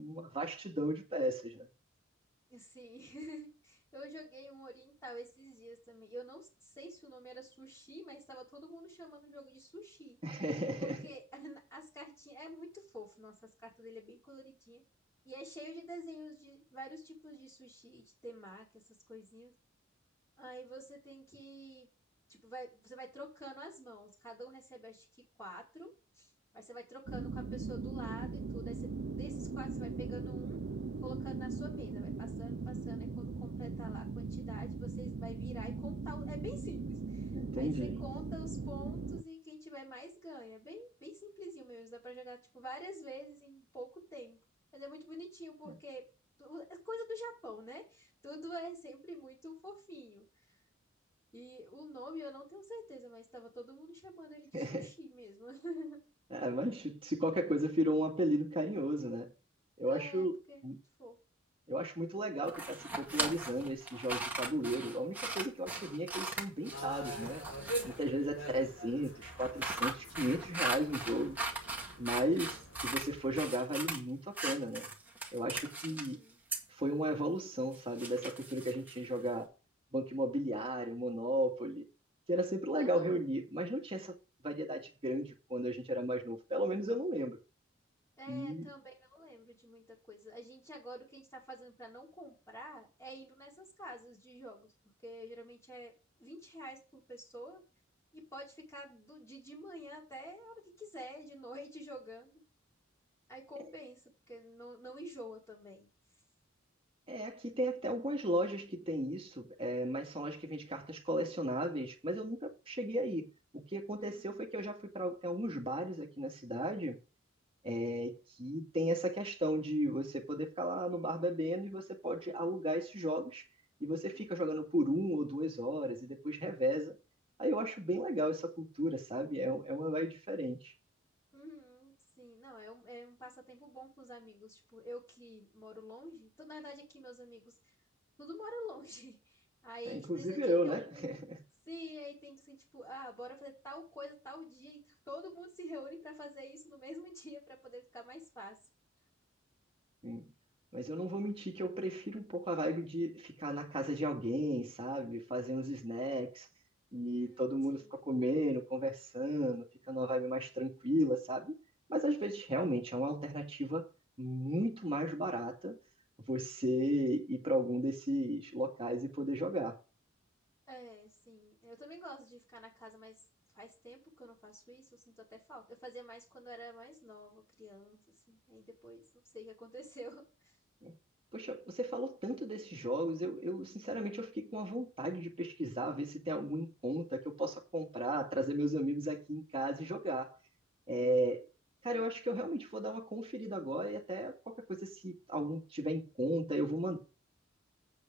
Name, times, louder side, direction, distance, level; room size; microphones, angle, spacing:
voice 1, 0.0-1.7 10.2-11.1 37.3-38.0 45.7-45.8 54.5-54.9 56.3-59.3 59.8-60.4 60.6-60.8 61.7-67.5 67.8-71.4 72.0-72.5 72.8-74.9 75.3-76.2 76.7-79.5 79.9-81.8 82.3-84.1 84.4-87.4 88.3-88.7 107.1-117.0 117.6-123.4 123.8-127.0 127.4-130.7 139.9-141.4 150.0-150.2 150.7-156.5 156.9-161.5 161.9-163.9 164.2-165.8 166.3-169.8 180.8-180.9 181.3-190.4 190.9-191.4 191.8-197.0, right 1 dB, 30° right, 2.1 m, -35 dB
voice 2, 2.5-6.5 6.7-10.2 10.8-13.3 13.6-14.8 15.2-18.8 19.1-19.5 20.4-21.9 22.3-25.0 25.4-26.3 26.5-28.9 29.2-30.6 31.0-37.3 37.5-44.4 44.7-46.0 46.4-50.2 51.3-56.0 59.9-61.2 72.1-72.6 75.9-76.4 82.7-83.3 88.2-94.7 95.0-95.9 96.2-97.6 98.1-102.3 103.3-104.0 104.3-105.9 114.0-114.4 131.3-137.5 138.2-141.2 141.7-148.6 157.2-157.4 157.8-158.0 170.7-173.1 173.5-178.0 178.3-179.0 179.3-180.5 190.9-191.4, equal, 15° left, 5.0 m, -49 dB
sound 1, 27.1-39.2, right 4 dB, 55° right, 0.5 m, -39 dB
sound 2, 62.5-68.1 69.2-73.1 73.4-74.0 74.4-76.1 76.5-76.6 77.7-79.3, right 2 dB, 10° right, 2.0 m, -39 dB
sound 3, 66.7-73.5, equal, 85° left, 6.0 m, -45 dB
8.5 x 8.3 x 3.9 m
head